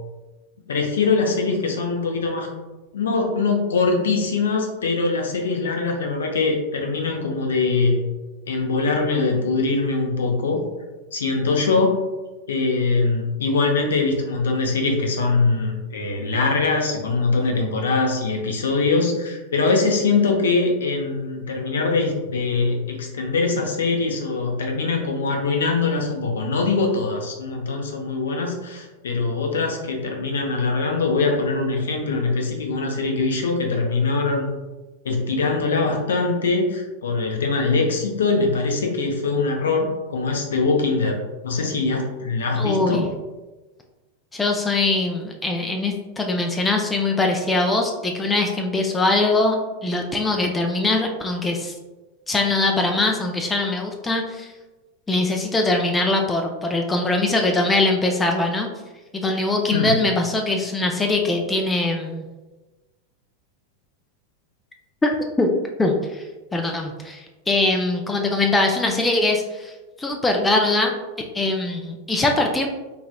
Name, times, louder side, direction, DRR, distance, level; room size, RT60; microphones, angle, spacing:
voice 1, 0.7-2.5 2.9-8.0 8.5-10.6 11.1-12.0 12.5-34.5 35.0-43.0 59.7-59.9, left 3 dB, 65° left, 2 dB, 0.6 m, -22 dB
voice 2, 42.5-43.1 44.3-51.7 52.3-54.5 55.1-58.7 59.1-62.2 65.0-65.1 65.4-65.5 65.8-66.2 66.5-69.7 70.0-70.9 71.3-72.7, left 2 dB, 10° left, 2 dB, 0.4 m, -22 dB
3.9 x 2.8 x 2.2 m, 1.1 s
figure-of-eight pair, 90°, 0 cm